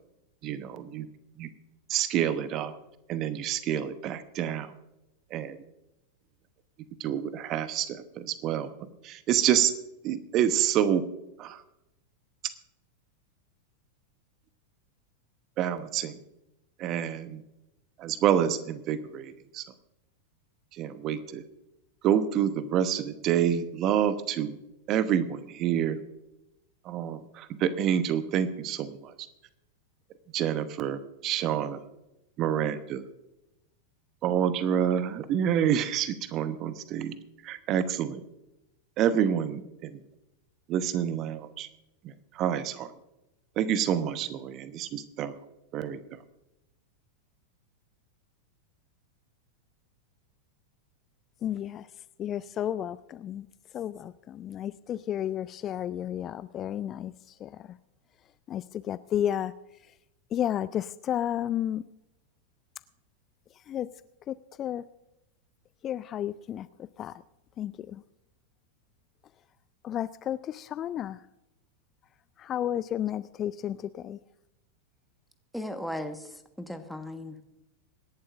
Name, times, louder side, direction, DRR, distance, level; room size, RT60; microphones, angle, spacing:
voice 1, 0.4-1.1 1.4-1.5 1.9-2.7 3.1-4.7 5.3-5.6 7.0-9.7 10.0-11.0 11.4-11.6 15.6-16.2 16.8-17.4 18.0-19.6 20.7-21.4 22.0-24.6 24.9-26.0 26.8-29.1 30.3-31.8 32.4-33.1 34.2-37.2 37.4-38.2 39.0-40.0 40.7-41.7 42.0-42.9 43.6-45.3 45.7-46.2, right 9 dB, 35° right, 13 dB, 0.9 m, -28 dB
voice 2, 51.4-51.9 52.2-53.5 53.7-57.8 58.5-59.5 60.3-61.8 63.5-63.9 64.3-64.9 65.8-67.2 67.6-68.0 69.8-71.2 72.4-74.2, left 10 dB, 30° left, 16 dB, 0.3 m, -32 dB
voice 3, 75.5-77.5, left 1 dB, ahead, 6 dB, 1.3 m, -37 dB
25.5 x 11.0 x 2.5 m, 0.90 s
figure-of-eight pair, 90°, 0 cm